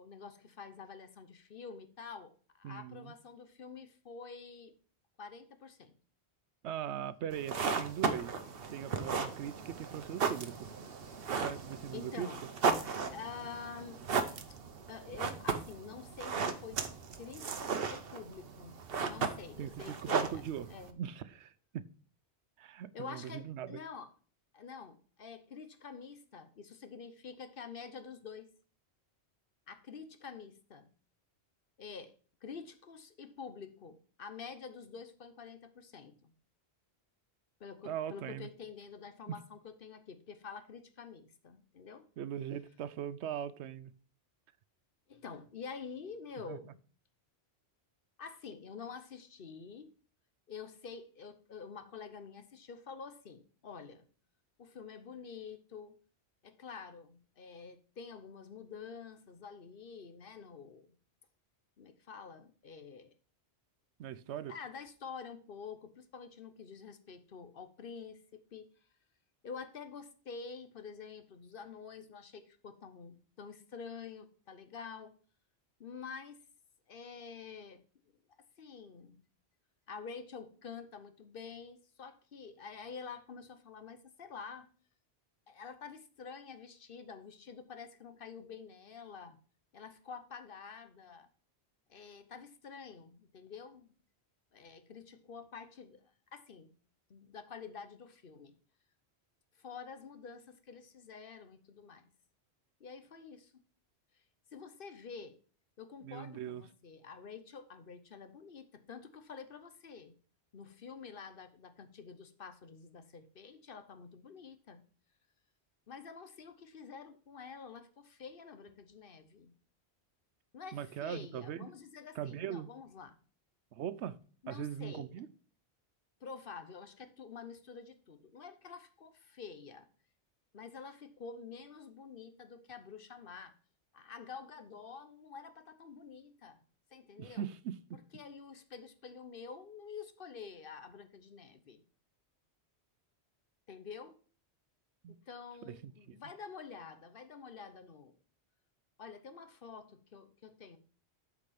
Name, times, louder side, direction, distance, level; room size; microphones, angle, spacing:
voice 1, 0.0-4.7 5.2-6.0 11.9-12.4 12.7-12.8 13.1-14.0 14.5-14.6 14.9-16.8 17.2-18.8 19.1-20.4 20.7-21.0 22.9-24.1 24.5-28.5 29.7-30.9 31.8-32.1 32.4-36.3 37.6-42.1 45.1-46.8 48.2-49.9 50.5-54.1 54.6-56.0 56.4-61.0 61.8-63.1 64.5-68.7 69.4-75.1 75.8-76.4 76.9-77.8 78.6-79.2 79.9-84.7 85.5-89.4 89.7-91.3 91.9-93.9 94.5-96.7 97.1-98.6 99.6-102.1 102.8-103.6 104.5-105.4 105.8-110.2 110.5-114.8 115.9-119.5 120.5-123.2 124.4-125.0 126.2-129.9 130.5-133.5 133.9-136.6 136.9-137.5 137.9-141.8 143.7-144.1 145.1-148.2 149.0-150.8, left 5 dB, 55° left, 1.0 m, -48 dB
voice 2, 2.6-3.1 6.6-8.3 8.7-10.7 11.3-12.3 19.6-20.7 21.0-21.9 22.6-23.8 37.9-38.5 39.3-39.4 42.2-43.9 46.5-46.6 64.0-64.6 106.0-106.6 120.7-121.7 122.2-122.7 123.7-124.2 124.5-125.3 137.2-138.0 145.0-145.2 145.6-145.9, right 9 dB, 85° right, 0.9 m, -40 dB
sound 1, 7.3-20.9, right 5 dB, 60° right, 1.0 m, -36 dB
8.4 x 4.9 x 5.7 m
omnidirectional pair, 1.1 m